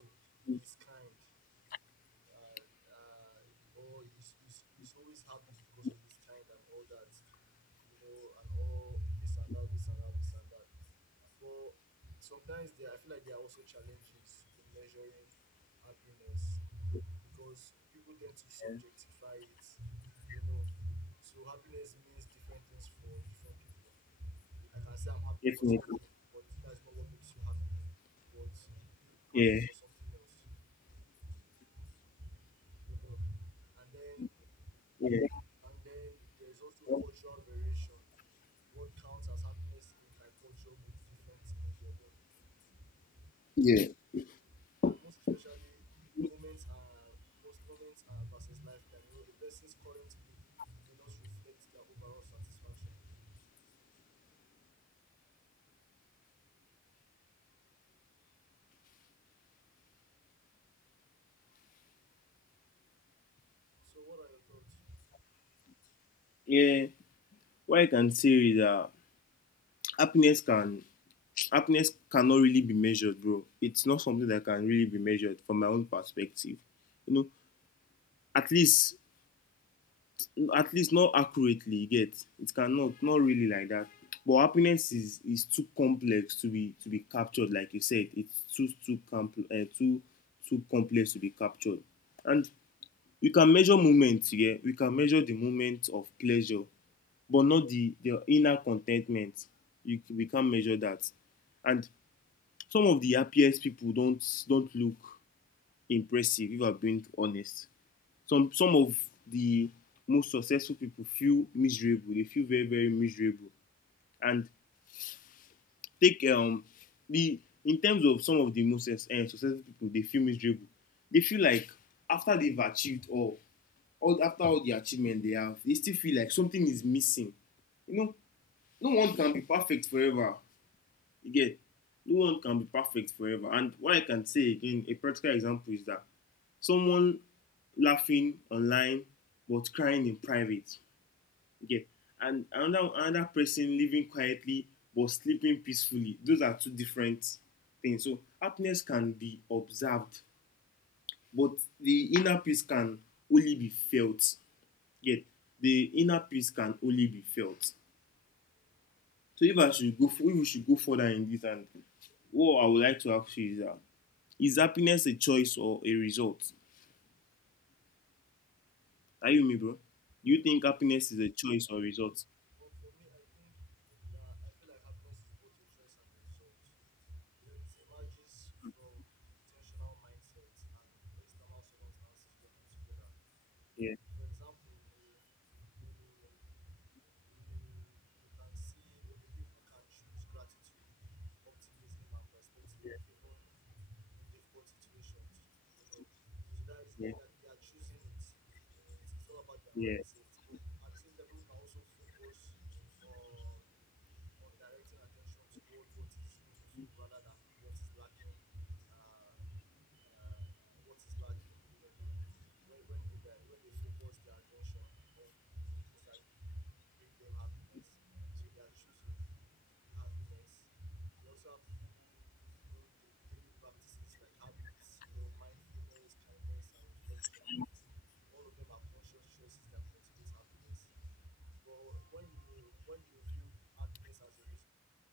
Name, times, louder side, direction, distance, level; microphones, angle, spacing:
voice 1, 0.0-1.8 2.2-10.9 11.2-15.4 15.8-34.8 35.3-38.1 38.7-42.2 42.4-43.3 44.3-53.4 63.8-65.2 170.3-170.4 172.6-183.2 183.5-183.7 184.0-185.2 185.5-234.6, right 1 dB, 70° right, 5.2 m, -50 dB
voice 2, 25.4-26.0 29.3-29.7 35.0-35.4 36.9-37.0 43.6-44.3 44.8-44.9 45.3-45.4 46.2-46.3 66.5-66.9 67.7-68.9 69.8-70.8 71.4-76.6 77.1-77.3 78.3-79.0 80.4-82.1 82.4-83.9 84.3-90.0 90.5-91.8 92.2-92.5 93.2-96.7 97.3-99.3 99.8-101.0 101.6-101.9 102.7-105.2 105.9-107.6 108.3-109.0 109.3-109.7 110.1-113.5 114.2-114.5 114.9-115.2 116.0-116.6 117.1-117.4 117.6-120.7 121.1-121.7 122.1-123.4 124.0-127.3 127.9-128.1 128.8-130.4 131.2-131.6 132.1-136.0 136.6-137.2 137.8-139.0 139.5-140.8 141.7-141.8 142.2-144.6 145.0-147.4 147.8-150.1 151.3-153.0 153.3-154.4 155.0-155.2 155.6-157.7 159.4-161.7 162.3-163.8 164.4-166.4 169.2-169.8 170.2-172.1 178.6-178.7 183.8-184.0 192.8-193.0 197.0-197.1 199.8-200.0 206.8-206.9 227.5-227.7, left 5 dB, 45° left, 0.4 m, -29 dB
head